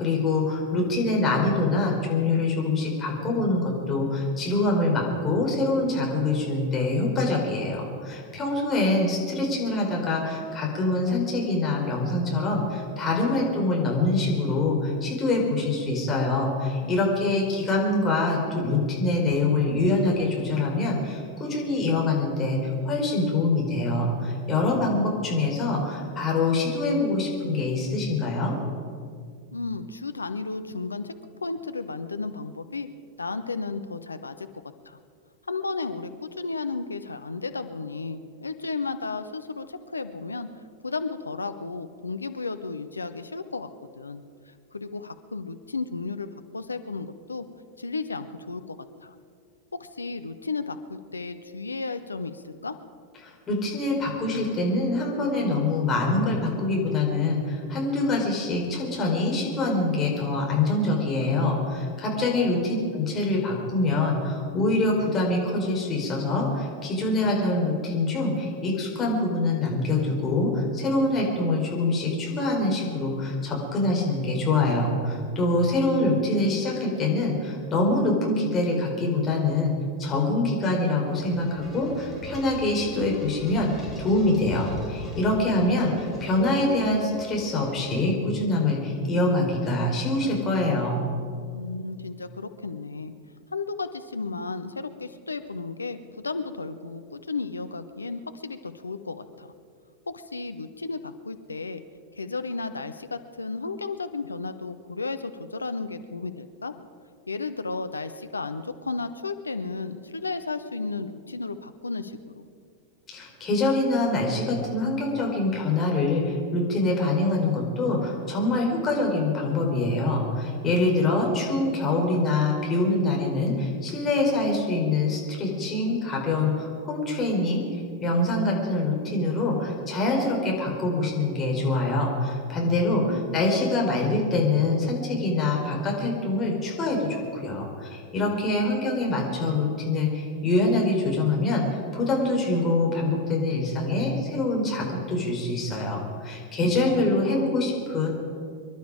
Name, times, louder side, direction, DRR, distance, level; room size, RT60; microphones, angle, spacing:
voice 1, 0.0-28.6 53.2-79.7 80.0-83.7 84.0-91.0 113.1-133.0 133.3-148.1, left 2 dB, 25° left, -1 dB, 4.5 m, -25 dB
voice 2, 16.8-17.4 29.5-31.1 31.4-32.9 33.2-34.5 34.9-35.0 35.5-40.5 40.8-43.7 44.0-46.3 46.5-47.4 47.8-48.8 49.0-49.1 49.7-52.7 62.0-62.8 91.5-93.1 93.5-99.5 100.1-101.8 102.1-106.7 107.3-112.5 132.8-133.4 146.7-146.8 147.3-147.5, left 3 dB, 80° left, 10 dB, 0.8 m, -34 dB
sound 1, 80.9-88.5, equal, ahead, 4.5 m, -39 dB
24.5 x 11.5 x 5.0 m, 2.2 s
figure-of-eight pair, 90°, 0 cm